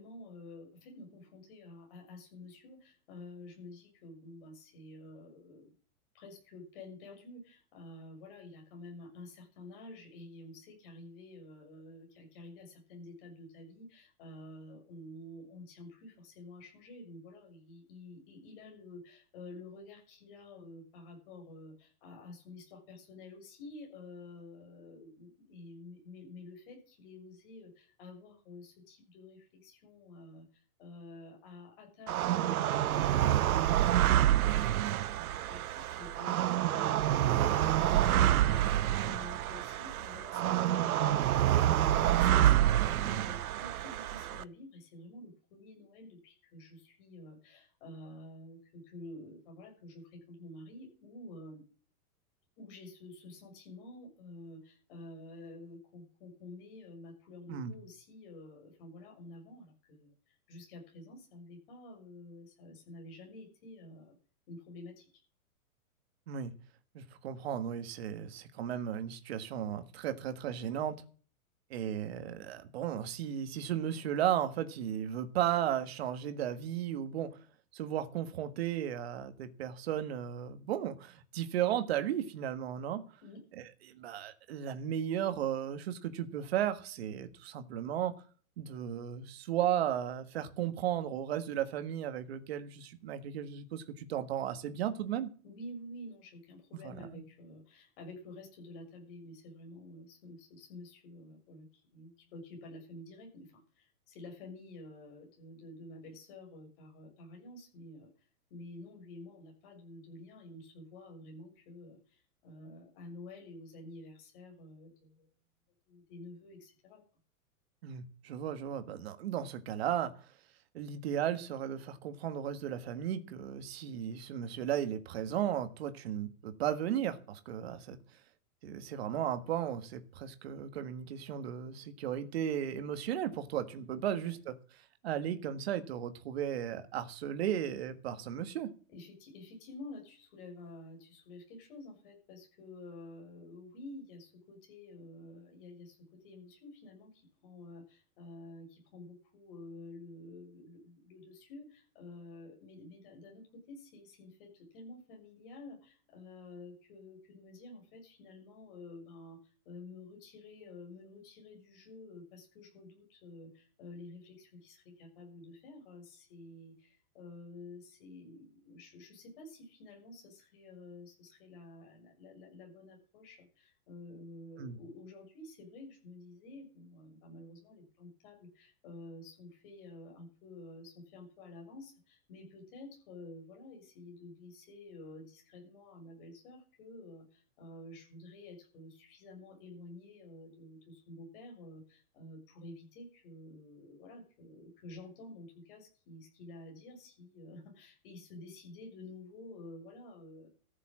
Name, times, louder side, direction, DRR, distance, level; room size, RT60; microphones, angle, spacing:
voice 1, 0.0-5.7 6.1-51.6 52.6-60.1 60.5-64.2 64.5-65.1 83.2-83.4 95.4-108.1 108.5-115.3 115.9-117.0 134.2-134.3 138.9-146.0 146.2-200.5, left 2 dB, 35° left, 2 dB, 6.6 m, -50 dB
sound 1, 32.1-44.4, right 12 dB, 75° right, 0.9 m, -27 dB
voice 2, 66.9-71.0 71.7-77.3 77.7-83.0 83.6-88.1 88.6-95.3 96.8-97.2 117.8-120.2 120.7-128.0 128.6-134.5 135.0-138.7 174.6-174.8, right 10 dB, 45° right, 9 dB, 1.7 m, -35 dB
14.0 x 7.4 x 7.4 m, 0.41 s
hypercardioid pair, 170°, 44 cm